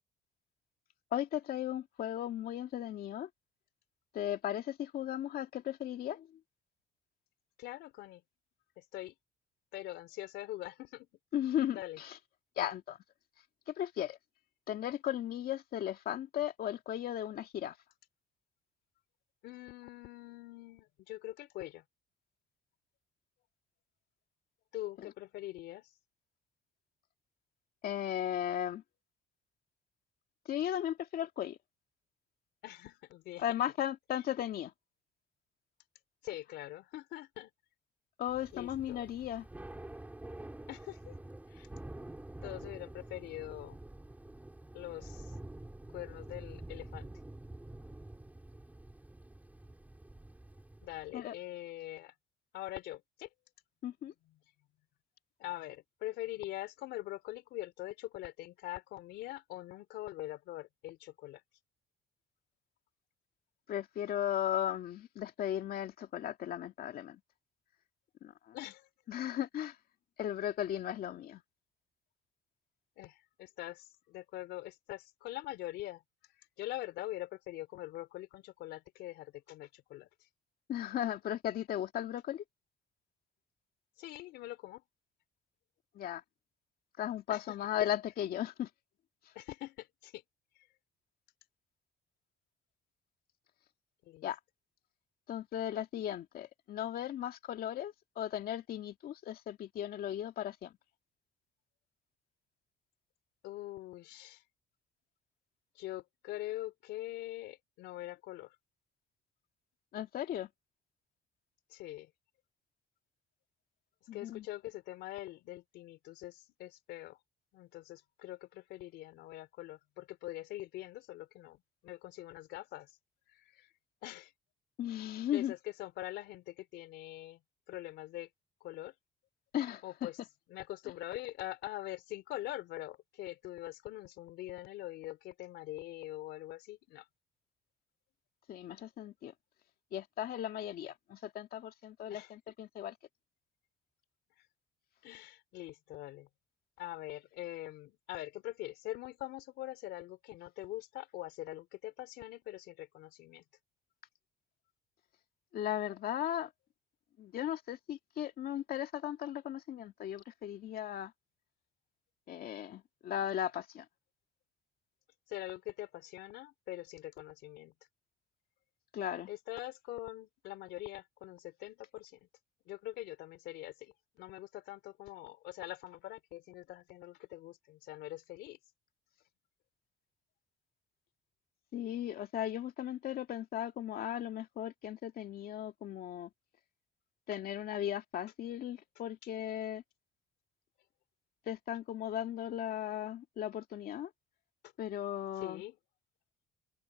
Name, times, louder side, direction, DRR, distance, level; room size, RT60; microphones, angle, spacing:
voice 1, 1.1-3.3 4.1-6.3 11.3-12.2 12.6-13.0 13.8-14.2 14.7-17.8 25.0-25.1 27.8-28.8 30.5-31.6 33.4-34.7 38.2-39.5 51.1-51.3 53.8-54.1 63.7-67.2 68.2-68.6 69.1-69.8 70.2-71.4 80.7-82.4 85.9-86.2 87.0-88.7 94.2-94.4 95.3-100.7 109.9-110.5 114.1-114.5 124.8-125.5 129.5-130.1 138.5-139.3 139.9-142.9 155.5-156.5 157.2-161.1 162.3-163.9 168.9-169.3 181.7-186.3 187.3-189.8 191.5-194.1 194.8-195.6, left 11 dB, 60° left, 2.2 m, -36 dB
voice 2, 7.6-8.2 8.8-9.2 9.7-11.1 11.7-12.0 19.4-21.8 24.7-25.9 32.6-33.4 36.2-37.5 38.5-39.0 40.7-41.1 41.5-41.7 42.4-43.8 44.7-45.4 45.9-47.1 50.8-52.1 52.5-53.3 54.3-54.4 55.4-61.4 68.5-68.9 73.0-76.0 76.3-80.1 80.9-81.2 84.0-84.8 87.3-87.9 89.3-90.2 90.6-90.7 94.0-94.3 103.4-104.4 105.8-108.6 111.7-112.1 114.1-117.2 117.5-122.9 123.3-123.7 124.0-124.3 125.3-127.4 127.7-128.3 128.6-128.9 129.8-130.2 130.5-137.1 142.1-142.4 145.0-146.3 146.8-153.4 165.3-167.7 169.3-172.2 172.7-178.6 194.6-194.7 195.4-195.8, left 16 dB, 85° left, 4.0 m, -44 dB
Thunder / Rain, 38.3-51.2, right 1 dB, 10° right, 5.0 m, -48 dB
open air
cardioid pair, 110°, 17 cm